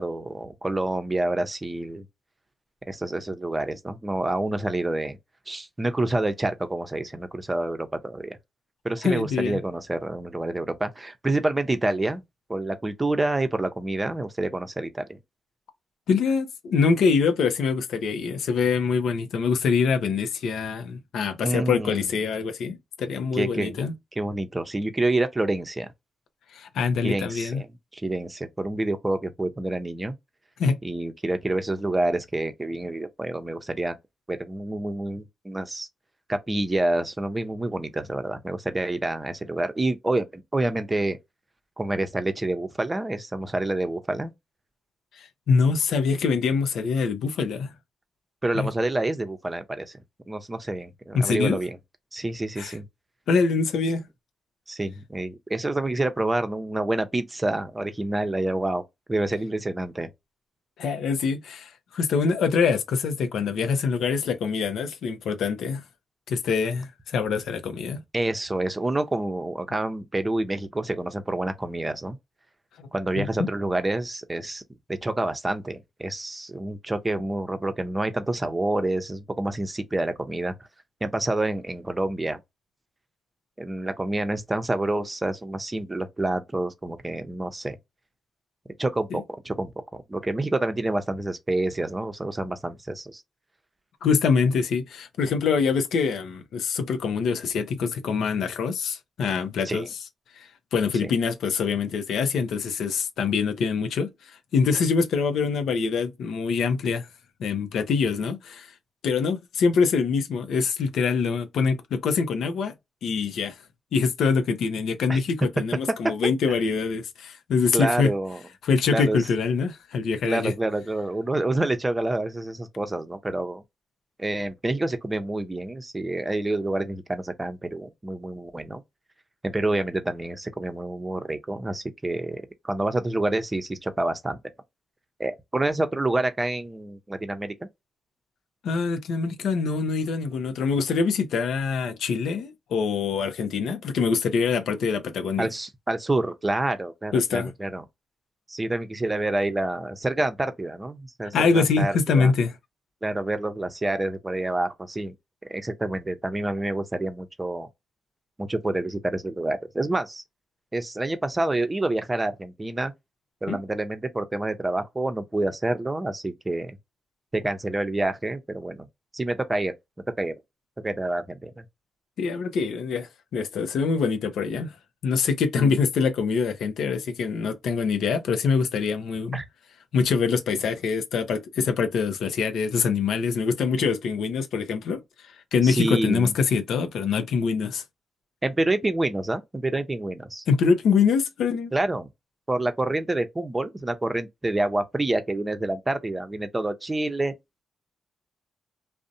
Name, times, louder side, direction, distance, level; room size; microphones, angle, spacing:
voice 1, 0.0-2.1 2.9-5.2 5.5-8.4 8.8-12.2 12.5-15.2 21.4-22.0 23.3-23.8 24.2-25.9 27.0-27.7 27.9-30.1 30.8-34.0 34.3-35.9 36.3-41.2 41.8-44.3 48.4-50.0 50.3-51.8 52.1-52.8 54.7-58.8 59.1-60.1 68.1-72.2 72.9-74.6 74.9-80.5 81.0-82.4 83.6-87.8 88.8-89.7 90.1-93.2 99.6-99.9 101.0-101.2 115.1-115.2 116.2-116.6 117.7-118.4 118.9-119.2 120.2-123.6 124.2-128.8 129.4-134.4 135.2-137.5 145.4-147.8 148.5-152.3 153.0-155.1 155.5-157.7 158.4-160.2 160.7-162.9 163.4-166.7 167.3-168.9 169.1-169.7 170.2-170.3 170.8-171.6 175.6-175.7 179.3-179.4 185.6-186.3 188.4-190.4 191.7-192.1 192.5-197.3, right 2 dB, 25° right, 0.5 m, -28 dB
voice 2, 9.0-9.6 16.1-23.9 26.5-27.6 30.6-30.8 45.2-47.7 48.5-48.7 51.1-51.6 52.6-52.7 53.3-54.0 60.8-65.8 66.3-68.0 72.8-72.9 73.2-73.5 89.1-89.2 94.0-99.9 100.4-104.1 104.5-107.1 107.4-108.7 109.0-112.7 113.0-113.6 113.9-118.1 118.6-120.5 138.6-145.5 147.1-147.5 151.3-152.5 163.5-163.6 172.2-174.7 175.0-179.4 179.9-185.0 185.5-187.8 190.5-191.7, left 5 dB, 80° left, 0.4 m, -24 dB
2.5 x 2.0 x 2.5 m
supercardioid pair, 55°, 0 cm